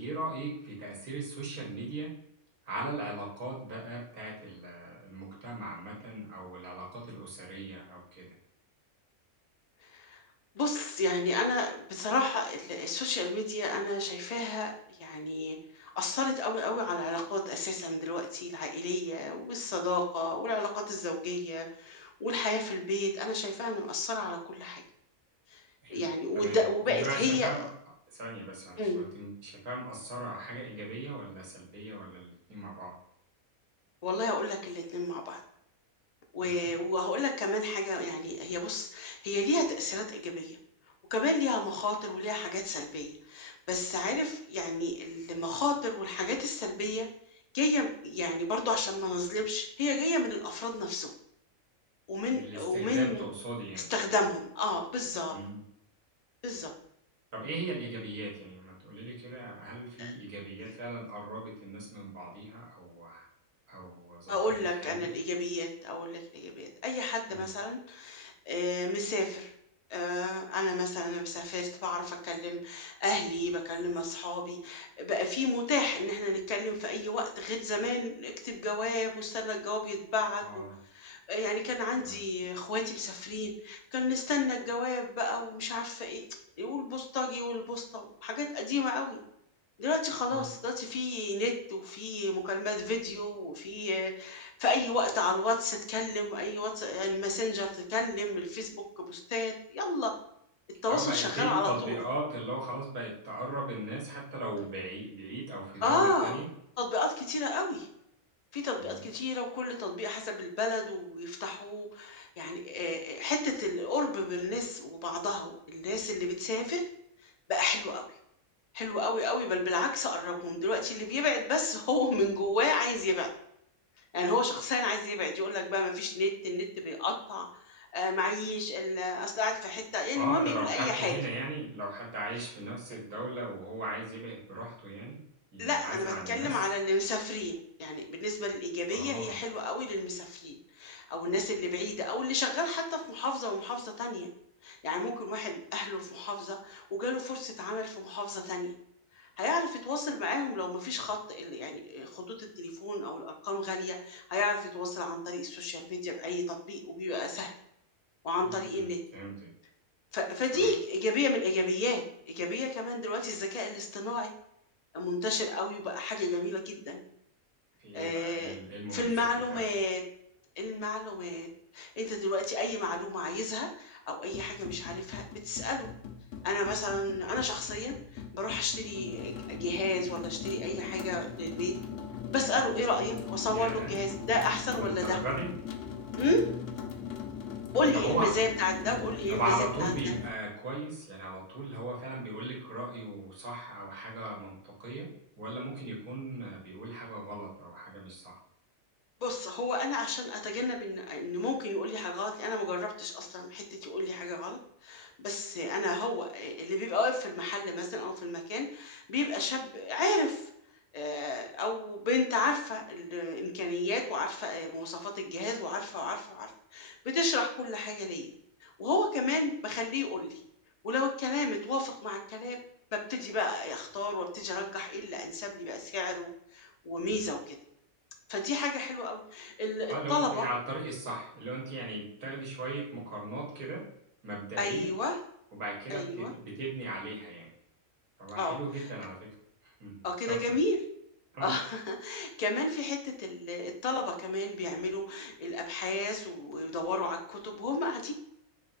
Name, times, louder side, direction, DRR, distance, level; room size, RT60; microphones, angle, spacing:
voice 1, 0.0-2.1 2.7-8.3 25.8-26.1 26.3-26.6 27.0-27.7 28.1-32.9 36.4-36.7 52.3-53.9 55.3-55.6 57.3-63.3 63.7-64.3 64.7-65.1 67.3-67.4 80.4-80.7 82.0-82.2 90.3-90.5 100.9-106.5 108.8-109.0 130.1-135.2 135.5-136.6 138.9-139.4 158.4-158.9 159.1-159.5 160.5-160.7 167.8-169.1 169.5-169.6 183.5-183.9 184.7-185.5 187.9-188.3 189.3-195.1 195.4-198.4 227.0-227.2 229.9-233.9 234.2-234.9 235.5-237.5 238.2-239.3 239.6-240.6 241.3-241.5, right 2 dB, 85° right, -4 dB, 2.0 m, -38 dB
voice 2, 9.8-10.2 10.5-24.8 25.5-25.6 25.9-27.5 28.8-29.0 34.0-35.4 36.3-40.6 41.1-47.1 47.5-51.1 52.1-53.2 53.8-55.3 56.4-56.7 60.0-60.1 64.3-69.5 69.9-80.6 80.9-86.2 86.6-89.2 89.8-100.1 100.8-102.0 105.8-106.5 106.8-107.9 108.5-116.8 117.2-118.0 118.7-123.3 124.1-131.1 135.6-144.3 144.6-148.7 149.2-157.5 158.2-159.0 160.1-164.3 164.9-167.0 167.9-168.5 168.9-170.0 170.6-171.5 171.7-175.9 176.4-181.7 182.3-185.2 186.2-186.4 187.7-189.5 189.8-189.9 199.2-210.5 210.9-218.3 218.6-220.4 220.8-222.6 222.9-227.5 228.3-230.5 234.6-235.2 235.9-236.3 238.4-238.6 240.0-240.8 241.4-248.1, left 2 dB, 45° left, 3 dB, 0.5 m, -32 dB
sound 1, 174.3-190.3, left 8 dB, 65° left, 0.8 m, -40 dB
4.2 x 2.9 x 4.0 m, 0.73 s
omnidirectional pair, 1.5 m